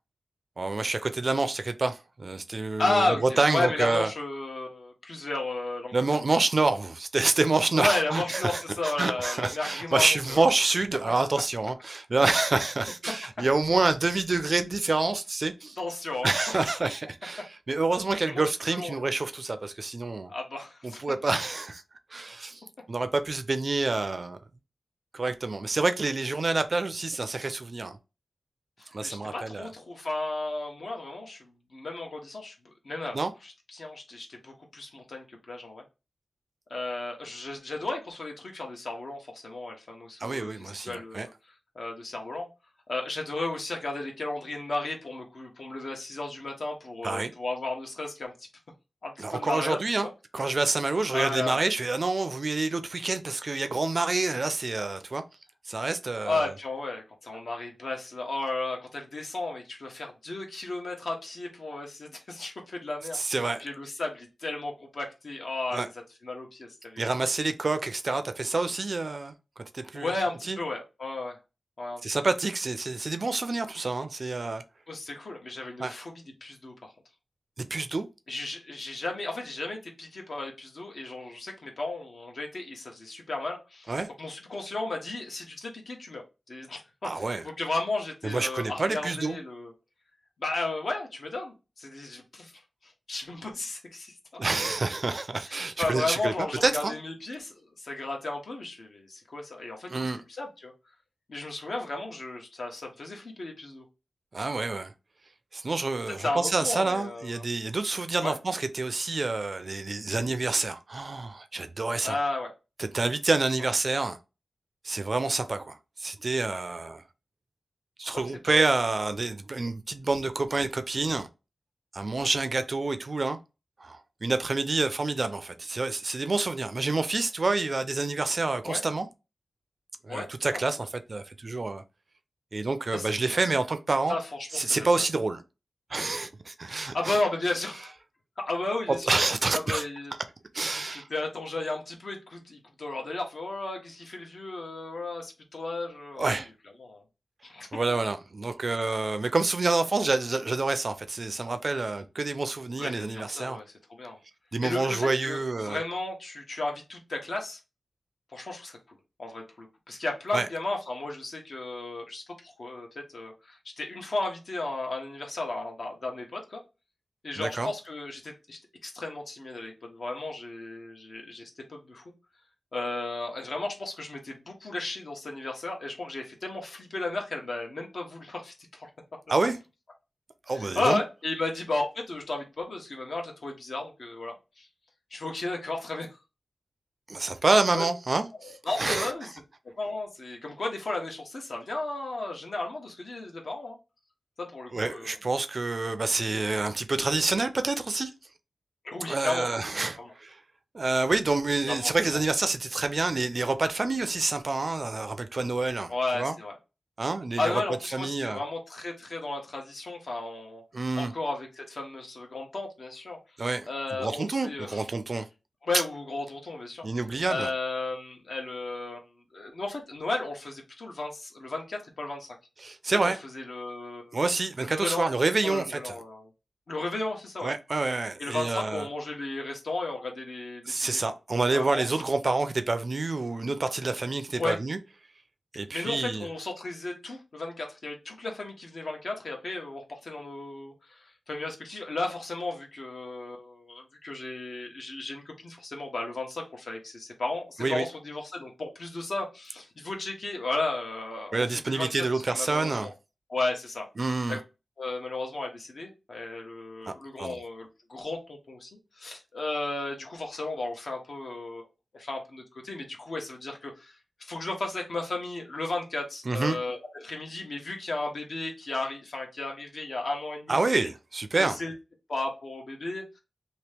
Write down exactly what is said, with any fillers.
Oh moi je suis à côté de la Manche, t'inquiète pas, heu, c'était, heu, la Ah OK, Bretagne ouais, mais donc la heu Manche, heu, plus vers, heu, La Man l'Angleterre. Manche Nord, vous, c'était c'était Manche Nord. Ouais, la Manche Nord, c'est ça, ouais, la la mer Moi je suis Grimaldi. Manche Sud, alors attention, hein, là, il y a au moins un demi degré de différence, tu sais? Attention, hein. Mais heureusement qu'il y a le Gulf Stream qui nous réchauffe tout ça, parce que sinon, Ah bah. on pourrait pas on n'aurait pas pu se baigner, heu, correctement. Mais c'est vrai que les les journées à la plage aussi, c'est un sacré souvenir, hein. Moi ça me J'étais pas rappelle, trop, heu trop enfin, moi vraiment, je suis même en grandissant, je suis b même avant, Non? quand j'étais petit, hein, j'étais j'étais beaucoup plus montagne que plage en vrai. Heu, je j'adorais construire des trucs, faire des cerfs-volants forcément, El Ah oui, Famoso, heu, oui, moi aussi, festival, ouais, heu ouais. heu, de cerfs-volants. Heu, j'adorais aussi regarder les calendriers de marée pour me cou pour me lever à six heures du matin pour, heu, Pareil. pour avoir ne serait-ce qu'un petit peu un petit Bah, peu de encore marée-là, aujourd'hui, tu hein, vois? quand je vais à Saint-Malo, je regarde les Voilà. marées, je fais: «Ah non, vaut mieux y aller l'autre week-end parce qu'il y a grande marée», là c'est, heu, tu vois? Ça reste, Ah et heu puis en ouais, quand tu es en marée basse là, oh là là, quand elle descend et que tu dois faire deux kilomètres à pied pour essayer de se choper de la C mer. c'est vrai. Puis le sable, il est tellement compacté, oh Ouais. ça te fait mal aux pieds, c'est Et terrible. ramasser les coques et cetera, tu as fait ça aussi, heu, quand tu étais plus Ouais, un petit peu, petit? ouais. Ouais, ouais, ouais. Ouais, un C'est petit peu. sympathique, c'est c'est c'est des bons souvenirs tout ça, hein, c'est, heu Oh c'était cool, mais j'avais une ouais. phobie des puces d'eau par contre. Les puces d'eau? J'ai j'ai j'ai jamais en fait, j'ai jamais été piqué par les puces d'eau et genre je sais que mes parents ont déjà été et ça faisait super mal. Ouais. Donc mon subconscient m'a dit: «Si tu te fais piquer, tu meurs». Tu sais? Ah ouais. Donc vraiment j'étais, Mais moi je heu, connais à pas les puces regarder d'eau. le bah, heu, ouais, tu m'étonnes, c'est des je je sais même pas si ça existe, hein. Je Enfin connais je vraiment, connais pas, genre je peut-être, hein? regardais mes pieds, ça ça grattait un peu, mais je fais: «Mais c'est quoi ça?» et en fait, Mmh. c'était du sable, tu vois? Mais je me souviens vraiment que je ça ça me faisait flipper les puces d'eau. Ah ouais, ouais. Sinon je Peut-être je c'est un repensais autre à ça nom, hein, mais là, il y a heu des il y a d'autres souvenirs ouais? d'enfance qui étaient aussi, heu, les les anniversaires. J'adorais ça. Ah ouais. Tu es tu es invité à un anniversaire, c'est vraiment sympa, quoi. C'était, heu, tu te C'est vrai que c'est pas regroupais mal. à des une petite bande de copains et de copines, à manger un gâteau et tout là. Une après-midi, heu, formidable en fait. C'est vrai, c'est des bons souvenirs. Moi j'ai mon fils, tu vois, il va à des anniversaires, heu, Ouais. constamment. Heu, Ouais, toute sa classe en fait, heu, fait toujours, heu et donc heu, Ah bah, c'est je l'ai cool fait, mais ça. en tant que Ça parent, franchement, c'est c'est c'est pas aussi génial. drôle. Ah bah, non, mais bien sûr. Ah bah, oui, En bien sûr. Ah bah, il tu tu attends j'aille un petit peu, ils te coupent ils coupent dans leur délire, tu fais: «Oh là là, qu'est-ce qu'il fait le vieux, heu, voilà, c'est plus de ton âge, heu». Ah Ouais. oui, clairement, hein. Voilà, voilà. Donc heu, mais comme souvenir d'enfance, j'a j'a j'adorais ça en fait. C'est ça me rappelle, heu, que des bons souvenirs, Ouais, les l'anniversaire, anniversaires, ouais, c'est trop bien. des Mais le moments le fait que joyeux, heu vraiment tu tu invites toute ta classe, franchement je trouve ça cool, en vrai pour le coup. Parce qu'il y a plein de Ouais. gamins, enfin moi je sais que je sais pas pourquoi, heu, peut-être, heu, j'étais une fois invité à un un anniversaire d'un d'un d'un de mes potes quoi et genre je D'accord. pense que j'étais j'étais extrêmement timide à l'époque, vraiment j'ai j'ai j'ai step up de fou. Heu et vraiment je pense que je m'étais beaucoup lâché dans cet anniversaire et je crois que j'avais fait tellement flipper la mère qu'elle m'a même pas voulu m'inviter pour Ah oui? l'anniversaire. Oh bah, dis Ouais, donc. ouais et il m'a dit: «Bah, en fait, heu, je t'invite pas parce que ma mère elle t'a trouvé bizarre donc heu, voilà». Je fais: «OK, d'accord, très bien». Bah, sympa la Ouais, maman, hein? non, mais ouais, mais c'est pourquoi pas, hein, c'est comme quoi des fois la méchanceté ça vient généralement de ce que disent les parents, hein. Ça pour le coup, Ouais, je heu pense que, bah, c'est un petit peu traditionnel peut-être aussi? oui, clairement, Heu clairement, clairement. heu, oui donc mais Clairement, c'est vrai que les clairement. anniversaires c'était très bien. Les les repas de famille aussi c'est sympa, hein, rappelle-toi Noël, tu Ouais, vois? c'est vrai. Hein? Les les À Noël, en repas de plus, moi, famille, c'était heu vraiment très, très dans la tradition, enfin, en Mmh. encore avec cette fameuse grande-tante, bien sûr. Ouais, ou Heu, on grand-tonton, faisait, le heu grand-tonton. ouais ou grand-tonton, bien sûr. Inoubliable. Hem, elle, hem, nous, en fait, Noël, on le faisait plutôt le vingt le vingt-quatre et pas le vingt-cinq. En C'est fait, on vrai. faisait le Moi aussi, le vingt-quatre au nouvel an soir, le pas le réveillon en nouvel fait. an, heu, le réveillon, c'est ça, ouais Ouais, ouais, ouais, ouais et le et vingt-cinq, on heu mangeait les restants et on regardait les les C'est dîners. ça. On allait voir Vraiment les autres grands-parents qui étaient pas venus ou une autre partie de la famille qui était pas Ouais. venue et Mais nous, en fait, puis on centralisait tout le vingt-quatre. Il y avait toute la famille qui venait le vingt-quatre et après, heu, on repartait dans nos familles respectives. Là, forcément, vu que vu que j'ai j'ai j'ai une copine, forcément, bah, le vingt-cinq, on le fait avec ses ses parents. Ses Oui, parents oui. sont divorcés, donc pour plus de ça, il faut checker, voilà, heu, Ouais, la on fait plus le disponibilité de vingt-quatre parce l'autre que personne. malheureusement ouais, c'est ça. La Mmh. heu, malheureusement, elle est décédée et le Ah, le grand, pardon. heu, le grand tonton aussi. Heu, du coup, forcément, bah, on le fait un peu, heu, on le fait un peu de notre côté, mais du coup, ouais, ça veut dire que faut que je le fasse avec ma famille le vingt-quatre, Mmh mh. heu, après-midi, mais vu qu'il y a un bébé qui arri enfin, qui est arrivé il y a un an et demi, Ah c'est oui, super! c'est sympa pour bébé.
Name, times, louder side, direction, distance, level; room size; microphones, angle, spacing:
voice 1, 0.6-4.1 5.9-15.8 16.2-20.3 20.8-21.8 22.1-22.6 22.9-24.4 25.1-28.0 28.9-29.7 33.1-33.3 40.2-41.3 47.0-47.3 49.2-50.1 50.3-55.2 55.7-56.5 63.1-63.6 65.7-65.9 67.0-69.3 69.7-70.1 70.5-70.6 72.0-74.6 75.8-75.9 77.7-78.1 83.9-84.1 87.0-87.4 88.2-89.4 94.4-96.3 96.6-96.9 99.9-100.2 104.3-104.9 105.5-112.2 112.8-114.2 114.8-117.0 118.0-121.3 121.9-123.4 123.8-129.1 130.0-130.8 131.1-131.8 132.5-134.2 134.5-135.4 135.9-137.2 139.1-139.8 140.5-141.1 146.2-146.5 147.7-153.6 154.5-155.8 160.3-160.5 167.4-167.7 179.3-179.6 180.5-181.0 187.1-189.1 194.7-198.1 199.0-200.4 200.7-206.3 207.0-207.6 207.9-208.4 210.7-211.1 213.4-213.7 214.0-215.2 216.8-217.5 222.6-223.2 224.1-225.9 227.4-228.9 230.7-234.8 235.5-236.3 247.6-247.8 251.3-252.9 254.0-254.4 256.9-257.0 257.2-257.4 266.3-266.6 270.5-271.6, right 3 dB, 45° right, 0.4 m, -28 dB
voice 2, 2.8-5.9 7.7-10.4 13.1-13.2 15.8-16.6 18.3-19.1 20.3-21.0 28.8-35.8 36.7-41.3 41.7-42.5 42.9-48.3 49.0-50.1 51.1-51.6 53.2-53.4 56.2-65.9 66.2-67.0 69.9-71.4 71.8-72.0 74.9-76.9 78.3-83.9 84.2-86.2 86.5-89.7 90.4-94.1 94.5-94.6 95.5-100.7 101.3-103.8 106.2-107.4 108.2-108.4 112.0-112.5 128.6-128.8 130.1-130.6 132.9-133.4 134.1-135.1 136.9-137.9 138.4-139.2 139.6-140.1 140.9-146.4 146.8-147.0 147.4-148.0 152.8-154.2 154.6-157.6 158.3-166.6 167.2-172.0 172.7-178.9 180.5-184.7 185.1-186.2 187.7-187.8 188.4-189.3 189.8-193.8 194.4-195.2 198.8-199.5 200.0-200.1 201.7-202.2 205.9-206.5 207.4-210.6 211.0-214.8 215.6-216.9 217.3-219.0 219.3-222.3 223.0-224.2 224.6-225.1 225.4-226.3 226.7-227.5 228.2-231.0 231.4-231.8 234.3-234.6 235.7-252.9 253.3-253.9 254.3-254.4 254.8-261.6 261.9-270.9 271.3-271.7 272.1-273.2, left 2 dB, 65° left, 1.1 m, -34 dB
2.9 x 2.8 x 3.4 m
wide cardioid pair, 105°, 0 cm